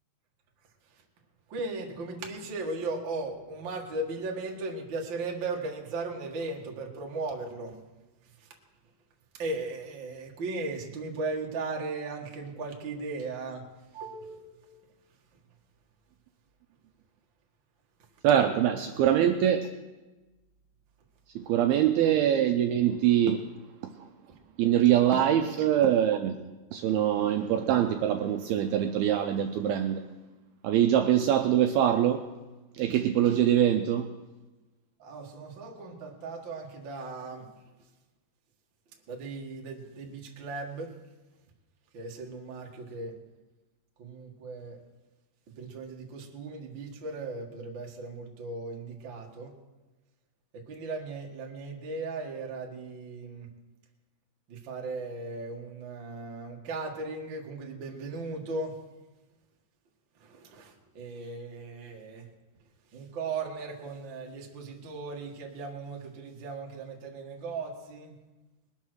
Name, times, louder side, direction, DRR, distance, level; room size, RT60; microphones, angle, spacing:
voice 1, 1.5-7.8 8.2-8.5 9.4-13.7 13.9-14.8 18.3-19.2 24.3-24.4 35.0-37.5 39.1-41.0 41.9-43.2 44.0-44.9 45.5-49.5 50.5-53.5 54.5-58.8 60.1-62.3 62.9-68.1, right 3 dB, 55° right, 0 dB, 1.3 m, -37 dB
voice 2, 18.2-19.7 21.4-23.4 23.8-24.1 24.6-30.0 30.6-32.2 32.7-34.1, right 10 dB, 85° right, 6 dB, 2.3 m, -24 dB
20.5 x 7.3 x 6.3 m, 1.1 s
omnidirectional pair, 5.0 m